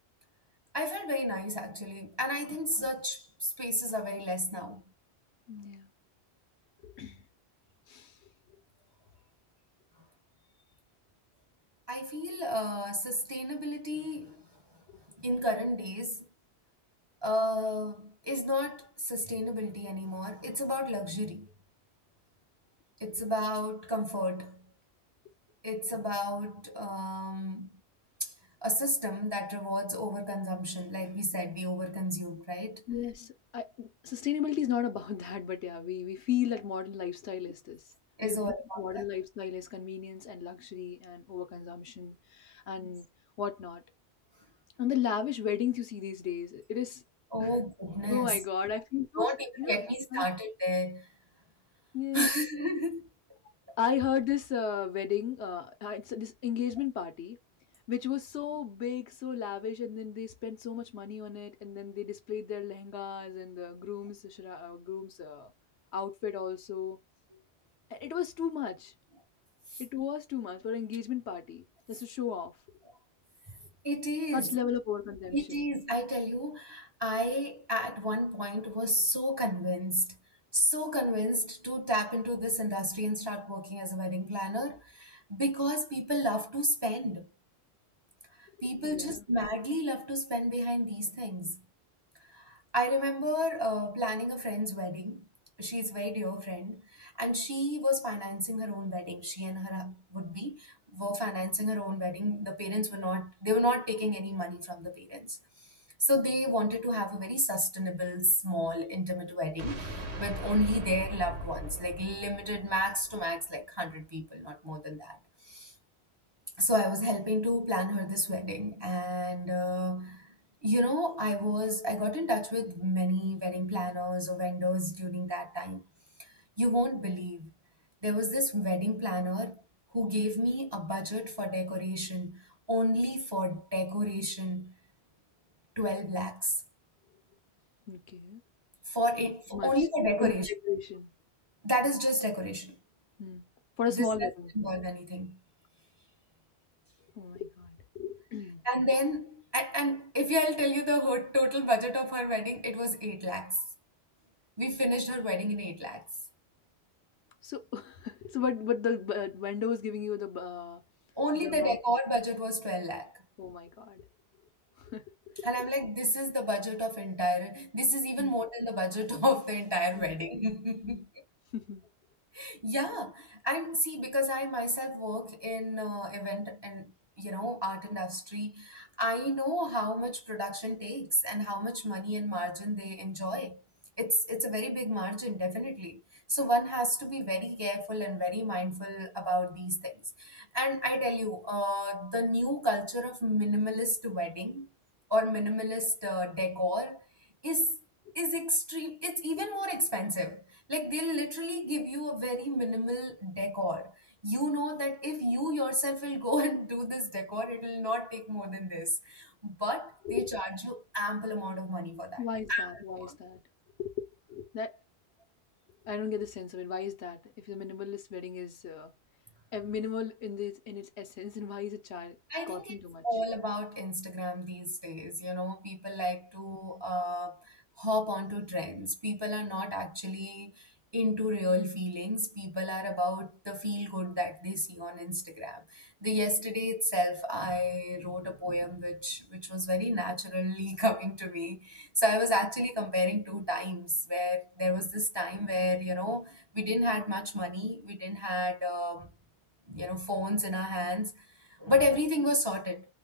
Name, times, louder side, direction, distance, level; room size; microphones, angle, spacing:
voice 1, 0.7-4.8 11.9-14.4 15.2-16.3 17.2-21.5 23.0-24.6 25.6-27.7 28.2-28.3 28.6-32.8 38.2-39.0 47.3-48.4 49.2-51.1 52.1-53.1 69.7-69.8 73.8-74.6 75.3-80.2 80.5-87.3 88.4-91.6 92.3-95.3 95.6-105.4 106.0-115.2 115.4-115.7 116.6-120.3 120.6-125.8 126.2-127.5 128.0-129.6 129.9-134.7 135.8-136.5 138.9-140.5 141.6-142.7 143.9-144.0 144.5-145.4 148.6-153.6 154.6-156.1 161.2-163.1 165.4-171.0 172.3-176.9 177.2-183.6 184.0-186.0 186.3-189.9 190.2-194.7 195.1-197.0 197.4-197.8 198.1-203.9 204.2-212.2 212.5-212.7 213.0-213.2 222.3-222.7 223.0-249.1 249.7-251.3 251.6-252.9, left 1 dB, 25° right, 0.8 m, -31 dB
voice 2, 5.5-5.9 6.8-7.2 7.9-8.1 14.9-15.0 32.9-37.8 38.2-43.1 43.4-43.8 44.8-47.0 47.4-47.5 48.1-49.3 49.6-50.3 51.9-52.3 53.8-57.4 57.9-65.5 65.9-67.0 67.9-68.9 69.8-72.5 74.3-75.6 88.8-89.2 137.9-138.4 139.5-139.7 140.2-140.3 140.6-141.1 143.2-143.5 143.8-144.5 147.2-148.7 157.4-160.8 161.4-161.8 163.4-164.0 164.8-165.0 165.4-165.5 168.2-168.4 169.9-170.1 170.8-171.1 171.5-171.8 198.1-198.2 210.0-210.3 212.2-213.4 213.8-214.8 215.8-218.9 219.5-222.2 222.5-223.1, left 8 dB, 80° left, 1.0 m, -35 dB
sound 1, 109.6-113.5, equal, 75° right, 1.3 m, -39 dB
2.9 x 2.2 x 3.4 m
omnidirectional pair, 1.1 m